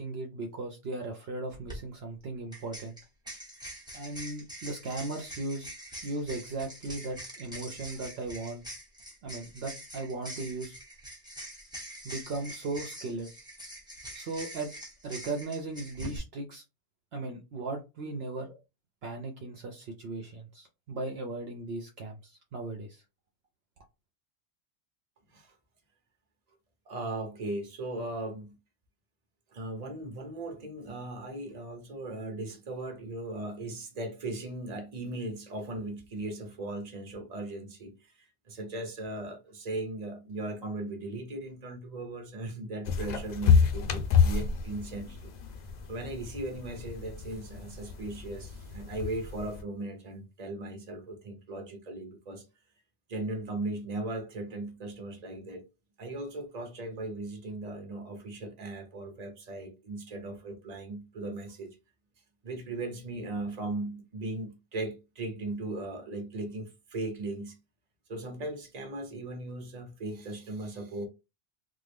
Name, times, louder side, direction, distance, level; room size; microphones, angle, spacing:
voice 1, 0.0-2.9 3.9-5.7 6.0-8.6 9.2-10.8 12.0-13.3 14.1-14.7 15.0-16.6 17.1-18.5 19.0-23.0, right 2 dB, 65° right, 0.8 m, -37 dB
sound 1, 1.5-1.8 2.5-16.2, right 1 dB, 5° right, 1.1 m, -44 dB
voice 2, 26.9-28.5 29.5-38.1 38.5-45.3 45.9-52.4 53.1-55.6 56.0-61.8 62.4-67.5 68.1-71.0, right 2 dB, 40° right, 0.9 m, -38 dB
sound 2, 42.8-49.6, left 6 dB, 60° left, 0.5 m, -29 dB
3.5 x 2.0 x 3.4 m
omnidirectional pair, 1.2 m